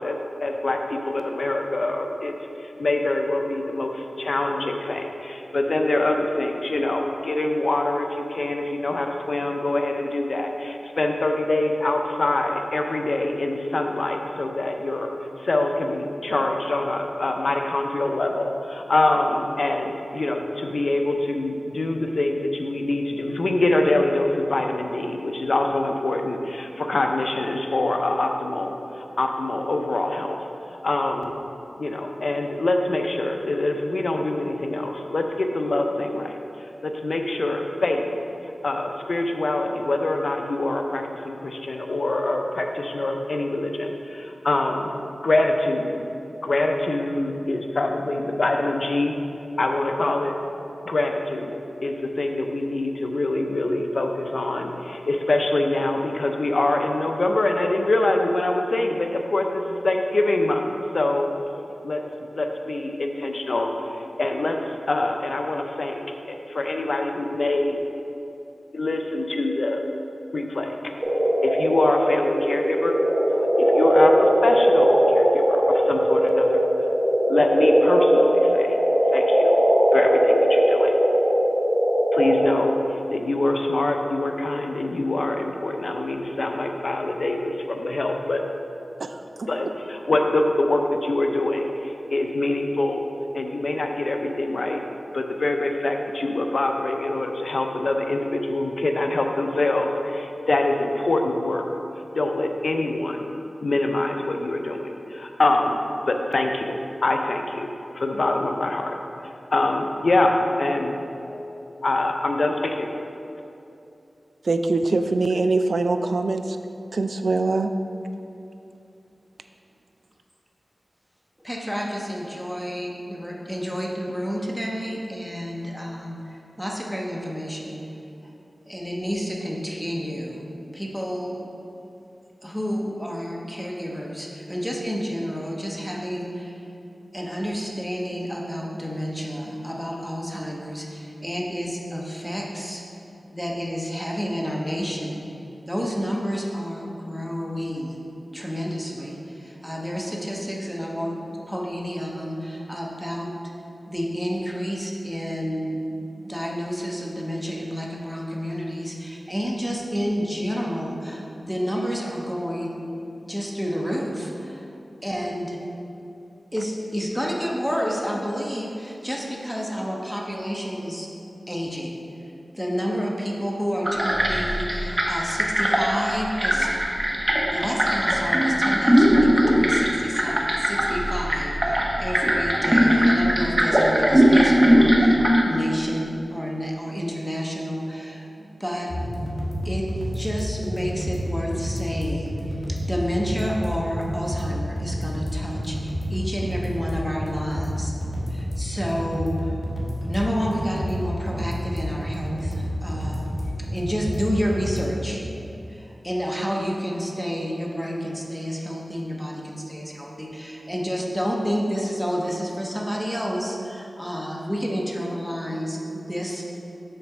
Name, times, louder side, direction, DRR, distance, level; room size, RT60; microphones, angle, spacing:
voice 1, 0.0-2.3 2.6-15.1 15.4-30.4 30.7-31.3 31.8-38.1 38.6-44.9 45.2-46.0 46.4-49.1 49.6-50.4 50.9-51.5 51.8-60.7 60.9-61.3 61.8-62.0 62.4-66.0 66.5-67.8 68.7-69.8 70.3-70.8 71.4-73.0 73.4-76.6 77.3-78.8 79.1-79.5 79.9-81.0 82.1-88.4 89.5-93.0 93.3-94.8 95.1-101.6 102.1-103.3 103.6-107.7 107.9-112.9 113.3-113.4, left 2 dB, 65° left, 4 dB, 0.5 m, -24 dB
sound 1, 71.0-82.4, equal, 40° right, 1.7 m, -19 dB
voice 2, 114.5-116.4 116.9-117.7, right 3 dB, 70° right, 7 dB, 0.3 m, -22 dB
voice 3, 121.4-127.8 128.7-130.5 130.7-131.4 132.4-136.6 137.1-142.8 143.3-145.3 145.7-148.0 148.3-153.3 153.9-155.8 156.2-162.8 163.3-164.7 165.0-165.6 166.5-171.1 171.5-172.0 172.5-176.7 177.5-185.2 185.4-188.9 189.6-189.9 190.1-192.4 192.7-197.9 198.3-199.6 200.0-203.3 203.7-205.2 205.7-216.4, equal, ahead, -2 dB, 1.1 m, -30 dB
sound 2, 173.9-185.4, equal, 15° right, 0.8 m, -20 dB
sound 3, 188.9-204.9, equal, 35° left, 1.8 m, -29 dB
6.6 x 4.3 x 6.1 m, 2.8 s
wide cardioid pair, 70°, 0 cm